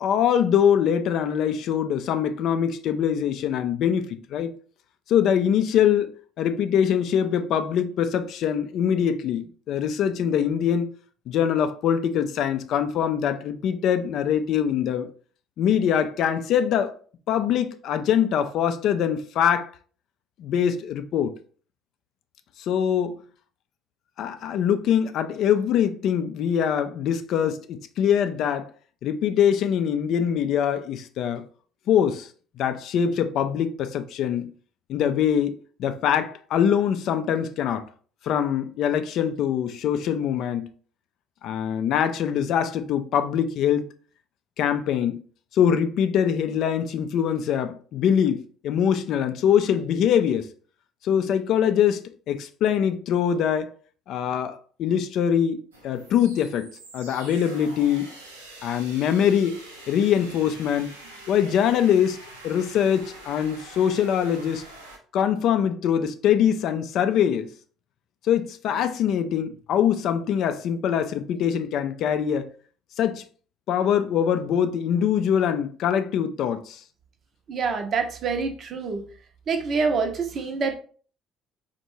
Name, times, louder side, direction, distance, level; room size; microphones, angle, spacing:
voice 1, 0.0-4.5 5.1-10.9 11.3-15.1 15.6-16.9 17.3-19.7 20.4-21.3 22.6-23.2 24.2-28.7 29.0-31.4 31.9-32.3 32.6-34.5 34.9-37.9 38.2-40.7 41.4-43.9 44.6-45.2 45.5-50.5 51.0-53.7 54.1-55.6 55.8-56.7 56.9-58.1 58.6-59.6 59.9-60.9 61.3-62.2 62.4-64.6 65.1-67.5 68.2-72.5 73.0-73.2 73.7-76.8, left 8 dB, 55° left, 0.3 m, -23 dB
sound 1, 55.7-65.0, right 1 dB, 85° right, 0.6 m, -45 dB
voice 2, 77.5-79.0 79.5-80.8, right 5 dB, 45° right, 0.6 m, -26 dB
4.2 x 2.1 x 3.0 m
figure-of-eight pair, 55°, 0 cm